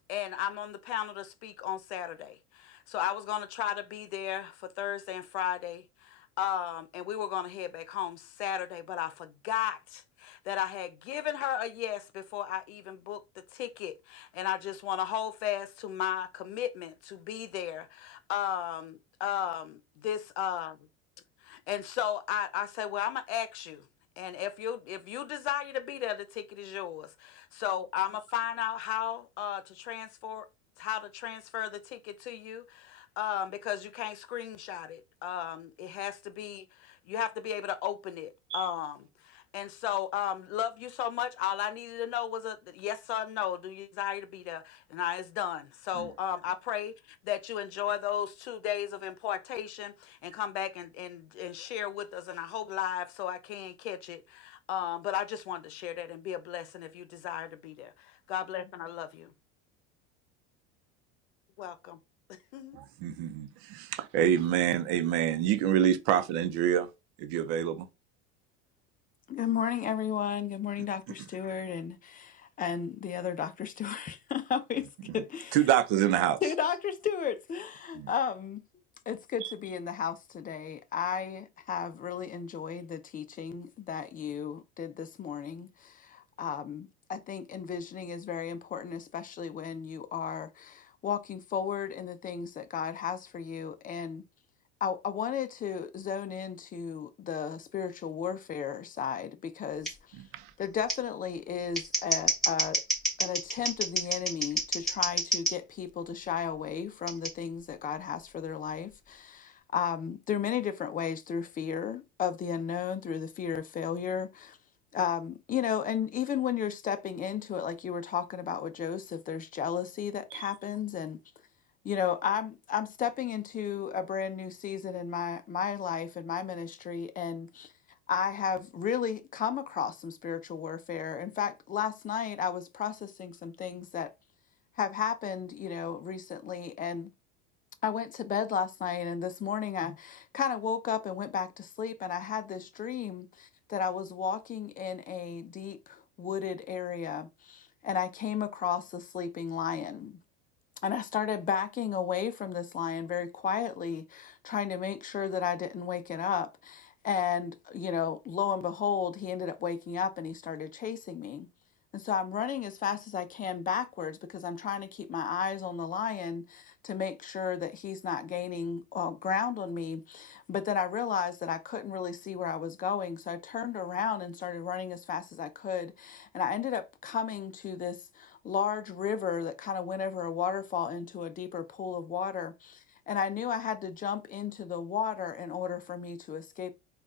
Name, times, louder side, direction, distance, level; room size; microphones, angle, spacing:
voice 1, 0.1-13.2 13.5-20.8 21.4-23.8 24.2-30.5 30.8-46.9 47.2-59.3 61.6-62.0 62.5-62.8, left 11 dB, 80° left, 0.7 m, -35 dB
voice 2, 62.7-66.9 67.2-67.9 75.5-76.4 77.9-78.1 79.4-79.5 100.2-100.5 120.3-120.4, right 10 dB, 65° right, 0.7 m, -27 dB
voice 3, 69.3-74.9 75.1-75.6 76.4-78.6 79.1-94.3 94.8-100.2 100.6-102.8 103.2-114.6 114.9-121.2 121.8-127.7 128.1-134.1 134.8-137.1 137.8-150.2 150.8-161.5 161.9-186.8, left 8 dB, 25° left, 0.5 m, -33 dB
Scissors, 99.8-99.9 100.9-101.0 101.6-105.5 107.1-107.3, right 1 dB, ahead, 1.6 m, -29 dB
4.0 x 2.5 x 3.6 m
supercardioid pair, 105°, 32 cm